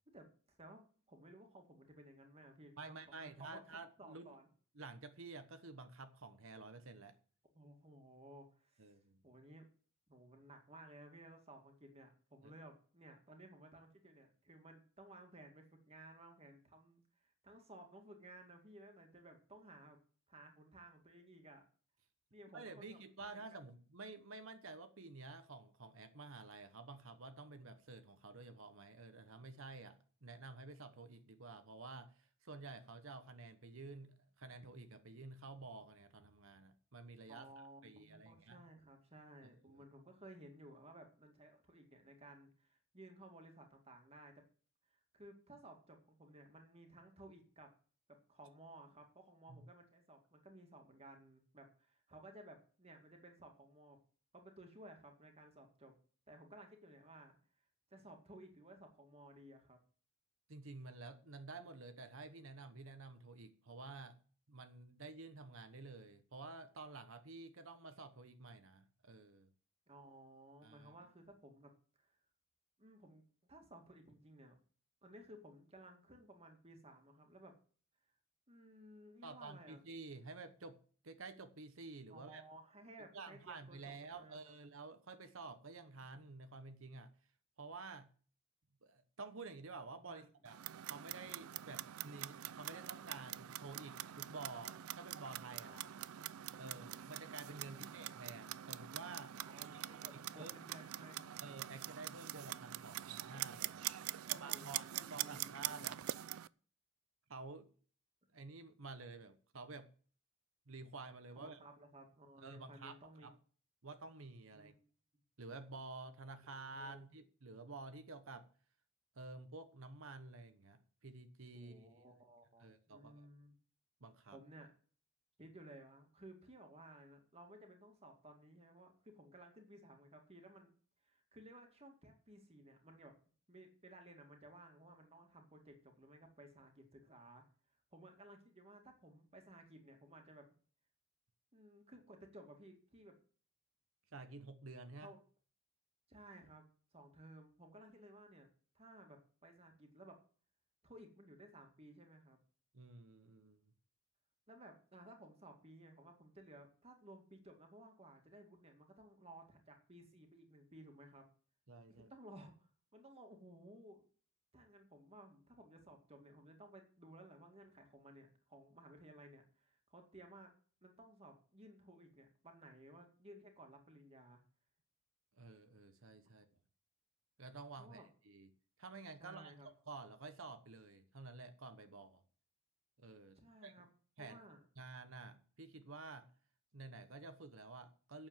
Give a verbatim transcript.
แต่แต่ว่าผมไม่รู้ว่าของผมมันจะเป็นอย่างนั้นไหมอะพี่ไม่ไม่ไม่ถ้าถ้าต้องมาทดสอบรุ่นก่อนหลังจากพี่อะก็คือบังคับของแท้ร้อยเปอร์เซ็นต์แล้วโอ้โหเออโหอย่างนี้โหมันหนักมากเลยนะพี่ทดสอบมากินเนี่ยผมเลยแบบเนี่ยตอนนี้ผมก็ต้องคิดอยู่เนี่ยคือมันต้องวางแผนไปฝึกงานวางแผนทำทั้งสอบต้องฝึกงานนะพี่แล้วไหนจะแบบต้องหาหาหนทางของตัวเองอีกอ่ะเนี่ยผไม่เดี๋ยวพี่มเป็นคนแบบคิดว่าถ้าสมมติไม่ไม่มั่นใจว่าปีเนี้ยของของแอคมหาลัยอะครับบังคับว่าต้องเป็นแบบเสิร์ชของเขาโดยเฉพาะไหมเออแต่ถ้าไม่ใช่อ่ะแนะนำให้ไปสอบโทอีกดีกว่าเพราะว่าส่วนใหญ่เขาจะเอาคะแนนไปยื่นคะแนนโทอีกกับไปยื่นเข้าบอกันเนี่ยตอนทำงานอ่ะมันมีระอ๋อยะสามปีอะไรอย่างเงี้ยใช่ครับใช่เอผมเหมือนผมอก็เคยเห็นอยู่อะว่าแบบมันใช้โทอีกเนี่ยในการยื่นเข้าบริษัทต่างๆได้แต่คือถ้าสอบจบของผมเนี่ยมันมีทั้งโทอีกกับกับของมอครับเพราะของมอผมก็มันใช้สอบมันก็มีสอบเหมือนกันแบบเขาก็จะแบบเนี่ยมันจะเป็นสอบของมอก็เป็นตัวช่วยครับในการสอบจบแต่ผมกำลังคิดอยู่เนี่ยว่าจะสอบโทอีกหรือว่าสอบของมอดีอะครับจริงๆมันแล้วนันได้หมดเลยแต่ถ้าให้พี่แนะนำพี่แนะนำโทอีกเพราะว่ามันได้ยื่นทำงานได้เลยเพราะว่าตอนหลังอะพี่ก็ต้องมาสอบโทอีกใหม่นะเอออ๋ออ่หมายความว่าคือาถ้าผมแบบอืมผมถ้าสอบโทอีกจริงๆเนี่ยตอนนี้คือผมกำลังขึ้นประมาณปีสามอะครับแล้วแบบอืมเรียกต่อตอนว่าอะไรอะ ปีสี่ให้แบบจบใกล้ๆจบปีสี่หรืออ๋อว่าแบบให้ให้ทุกอย่างแบบให้เตรียผ่านไปแล้มตัวจบใช่ไหมวเออแล้วค่อยไปสอบก็ยังทันในความเป็นจริงอ่ะเพราะว่าต้องพูดอย่างนี้ดีกว่าว่าบริษัทอ่ะเขาไม่ได้แบบนี้เขาไม่ได้ต้องการโทรอีกฟุตบอลถ้าเป็นบอลไทยอ่ะเออมันจะกลายเป็นเงินพิเศษแทนสมมติว่าอ๋อเรายื่นโทรอีกปุ๊บ บวกเป็นเดือนใช่ไหมครับเออแอคจะได้เพิ่มเดือนละพันสองพันห้าเนี่ยแต่บางบอลเป็นบอลต่างชาติอ่ะเขาไอ้นี่มาเลยแบบเขาแบบรีควายมาเลยว่าแบบ เขาบังคับแล้วครับอ๋อเออบังคับบังคับว่าต้องมีอะไรอืมหรือว่าบอธนาคาโอ้รที่หรือว่าบอที่เกี่ยวกับเออพวกน้ำมันอะไรอย่างเงี้ย พี ที จี โอะไรอย่างเงี้ยหเออเขาอืก็แบบมบังคับผมเนี่ยคิดอยู่เลยว่าคือพี่บอกว่าอะไรนะเราไม่จำเป็นต้องสอบตอนนี้ใช่ไหมเพราะว่าคือผมกำลังขึ้นปีสามเลยครับพี่แล้วมันคือเรียกว่าช่วงแก๊ปปีสี่เนี่ยมันแบบเวเวลาเรียนอ่ะมันจะว่างเพราะว่ามันต้องทำโปรเจกต์จบหรือไม่ก็ไปสาหกิจศึกษาผมอะกำลังคิดอยู่ว่าถ้าผมไปสาหกิจเนี่ยผมอาจจะแบบ อืมคือกว่าจะจบอะพี่พี่แบบสากินหกเดือนฮะเข้าใช่ครับสองเทอมผมกำลังคิดเลยว่าเนี่ยถ้าแบบไปสาหกิจแล้วแบบโทอีกมันอยู่ได้สามปีใช่ไหมครับอืมอืมแล้วแบบอ่าถ้าผมสอบปีเนี่ยผมว่าผมจะเหลือถ้ารวมปีจบนะเพราะว่ากว่าจะได้วุฒิเนี่ยมันก็ต้องรอถัดจากปีสี่ไปอีกหนึ่งปีถูกไหมครับใช่ใช่คือต้องรอมันต้องรอโอ้โหถ้างั้นผมว่าถ้าผมจะสอบจบเนี่ยผมจะต้องไปดูแล้วแหละว่าเงื่อนไขของมันเนี่ยของมหาวิทยาลัยเนี่ยเขาเตรียมว่ามันต้องสอบยื่นโทอีกเนี่ยวันไหนว่ายื่นแค่ก่อนรับปริญญา เออเออใช่ใช่ก็ต้องวางแผเพราะว่าแบบนดีถ้าไม่งั้นใช่ก็รอจครับบก่อนแล้วค่อยสอบไปเลยเท่านั้นแหละก่อนไปบอกเออใช่แต่ครับแผเพราะว่านฝึกงานอ่ะพี่คิดว่าไหนๆก็จะฝึกแล้วอ่ะก็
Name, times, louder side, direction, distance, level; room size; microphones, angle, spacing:
voice 1, 0.1-0.8 1.1-4.5 7.5-8.9 9.2-9.7 10.1-20.0 20.3-21.6 22.3-23.4 37.3-44.4 44.9-47.7 48.1-54.0 54.3-55.9 56.3-57.4 57.9-59.8 69.9-71.7 72.0-72.2 72.8-74.6 75.0-77.5 78.5-79.8 82.1-84.5 90.1-90.3 95.6-96.3 97.5-98.0 99.5-101.3 104.0-104.7 105.1-106.0 111.3-113.3 114.5-114.8 116.5-117.1 121.5-123.5 124.3-124.7 125.4-130.7 131.0-133.2 133.5-137.4 137.9-140.5 141.5-143.1 145.0-145.2 146.1-146.7 146.9-148.5 148.7-150.2 150.8-152.4 154.5-161.3 161.9-164.0 164.5-170.5 170.8-174.4 177.8-178.1 179.2-179.7 183.4-183.9 184.2-184.6, right 1 dB, 30° right, 2.0 m, -58 dB
voice 2, 2.8-4.4 4.8-7.2 8.8-9.2 12.4-12.5 22.5-37.5 37.8-38.7 39.4-39.8 49.5-49.6 60.5-64.2 64.5-69.5 70.6-70.9 79.2-80.8 81.0-82.4 83.1-87.1 87.6-88.1 88.8-90.6 90.8-95.8 96.6-99.7 100.1-100.5 101.4-103.9 104.3-106.0 107.3-107.7 108.3-109.9 110.7-111.6 112.4-113.4 113.8-114.7 115.4-118.5 119.2-121.9 122.6-123.3 124.0-124.4 144.1-145.1 152.7-153.6 161.7-162.1 175.4-176.4 177.4-178.5 178.8-179.5 179.9-182.2 183.0-183.9 184.2-184.4 184.8-186.3 186.7-188.3, right 3 dB, 70° right, 1.1 m, -51 dB
Clock, 90.5-106.5, right 13 dB, 85° right, 0.4 m, -45 dB
8.9 x 7.1 x 7.4 m
head